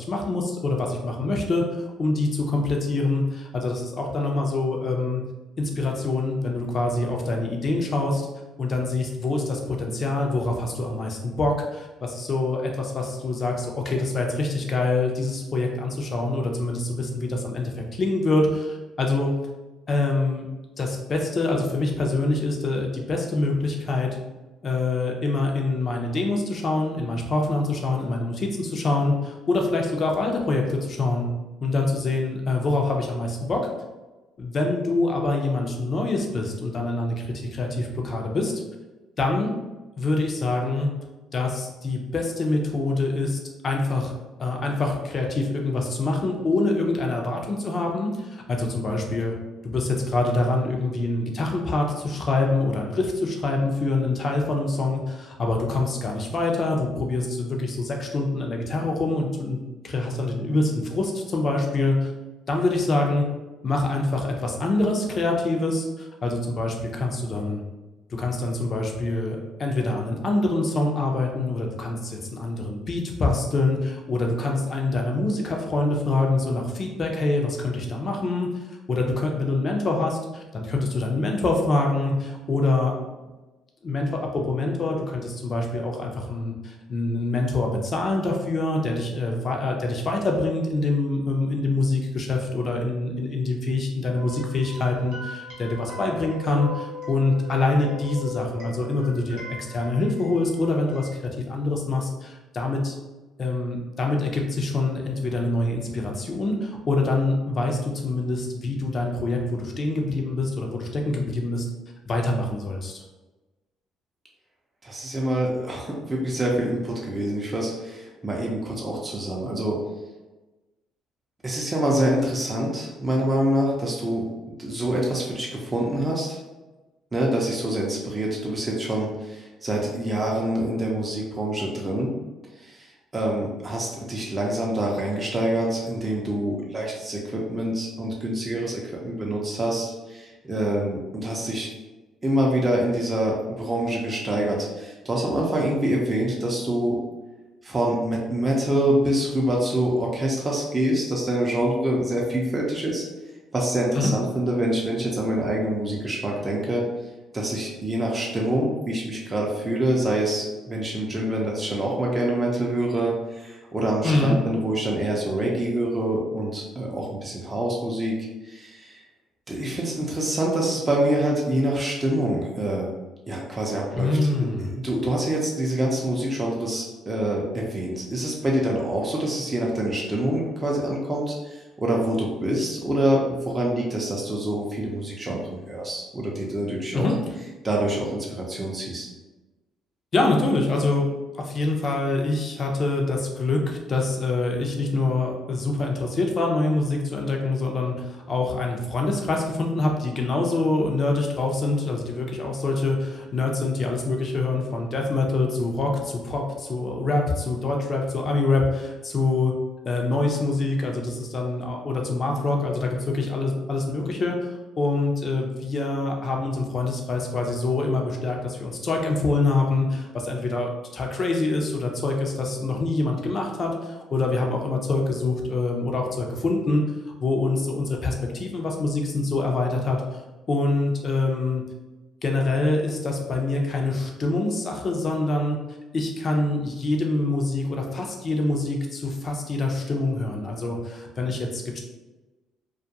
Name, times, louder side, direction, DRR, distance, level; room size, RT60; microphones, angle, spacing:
voice 1, 0.0-1.6 2.0-5.2 5.6-8.3 8.6-19.4 19.9-20.5 20.8-24.2 24.6-31.3 31.6-33.7 34.4-38.5 39.2-39.5 40.0-40.9 41.3-49.3 49.6-62.1 62.5-63.3 63.6-67.6 68.1-78.5 78.9-82.9 83.8-99.4 99.7-101.1 101.5-102.9 103.4-111.6 112.1-113.0 153.9-154.1 164.0-164.4 173.9-174.7 186.9-187.1 190.1-191.1 191.4-209.5 209.8-226.8 227.2-230.0 230.5-231.6 232.2-235.6 235.9-241.8, left 2 dB, 45° left, 1 dB, 0.5 m, -25 dB
sound 1, 94.2-101.2, left 1 dB, 85° right, 0.8 m, -39 dB
voice 2, 114.8-119.8 121.4-124.3 124.6-126.4 127.1-132.1 132.5-141.7 142.2-147.0 147.6-153.1 153.5-156.8 157.3-168.2 168.4-169.0 169.5-172.9 173.3-187.1 187.6-189.1, right 1 dB, 25° right, -3 dB, 0.5 m, -26 dB
2.3 x 2.2 x 2.7 m, 1.1 s
supercardioid pair, 80°, 0 cm